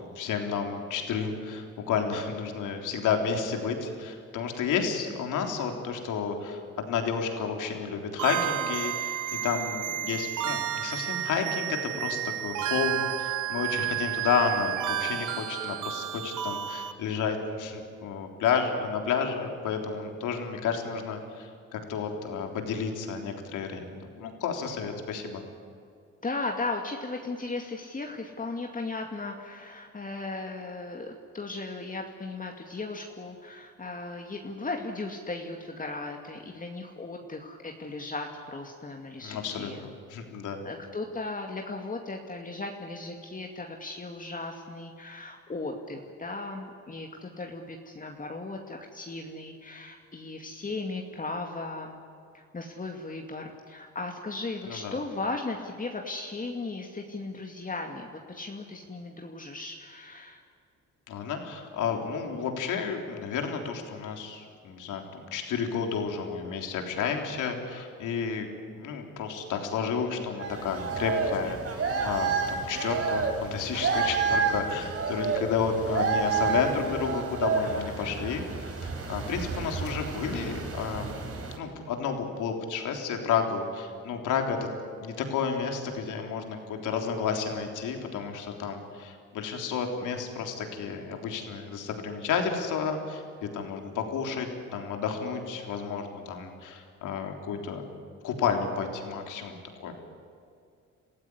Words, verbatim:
Всем нам четырем буквально нужно всегда вместе быть. Потому что есть у нас вот то, что одна девушка вообще не любит хайкинги, и там есть, ну, не совсем хайкинг, это просто такой холм. Мы очень хотим туда, она вообще не хочет, она просто хочет там лежать ну, пляж, на пляже, поэтому тоже, мне кажется, нужно как-то вот а, поделиться некоторое время. Ну, классный совет, спасибо. Да, да, учитывать интересы всех, и вполне понятно, э, тоже я понимаю эту девушку. Э, е- бывает, люди устают, выгорают, и для них отдых — это лежать просто на лежаке. Абсолютно. Да. Э, Кто-то, для кого-то это лежать на лежаке — это вообще ужасный отдых, да, и кто-то любит, наоборот, активный, и все имеют право на свой выбор. А скажи, вот Ну да. что важно тебе в общении с этими друзьями? Вот почему ты с ними дружишь? Ладно. А, ну, вообще, наверное, то, что у нас, не знаю, там, четыре года уже мы вместе общаемся, и, ну, просто так сложилось, что мы такая крепкая, а, там, четверка, фантастическая четверка, которая никогда вот а, не оставляет друг друга, куда мы не пошли. А, в принципе, у нас уже были, а, ну, одно бу- было путешествие в Прагу. Ну, Прага — это не такое место, где можно какое-то разногласие найти, потому что там большинство мест просто такие обычные достопримечательства, где там можно покушать, там отдохнуть, возможно, там а, какую-то купальню пойти максимум такой.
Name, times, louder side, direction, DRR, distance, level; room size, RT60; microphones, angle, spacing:
voice 1, 0.0-25.4 39.2-40.6 54.7-55.0 61.1-68.5 68.7-78.4 78.8-84.7 85.0-97.8 98.2-99.9, left 6 dB, 85° left, 3 dB, 3.7 m, -31 dB
sound 1, 8.2-16.9, right 12 dB, 90° right, 1.4 m, -31 dB
voice 2, 26.2-39.9 40.6-52.0 52.3-60.4, left 3 dB, 25° left, 2 dB, 2.4 m, -36 dB
Fishermen pushing boat in Sri Lankan beach, 70.4-81.6, right 5 dB, 50° right, 4.3 m, -30 dB
27.5 x 16.0 x 9.9 m, 2.4 s
cardioid pair, 90°, 30 cm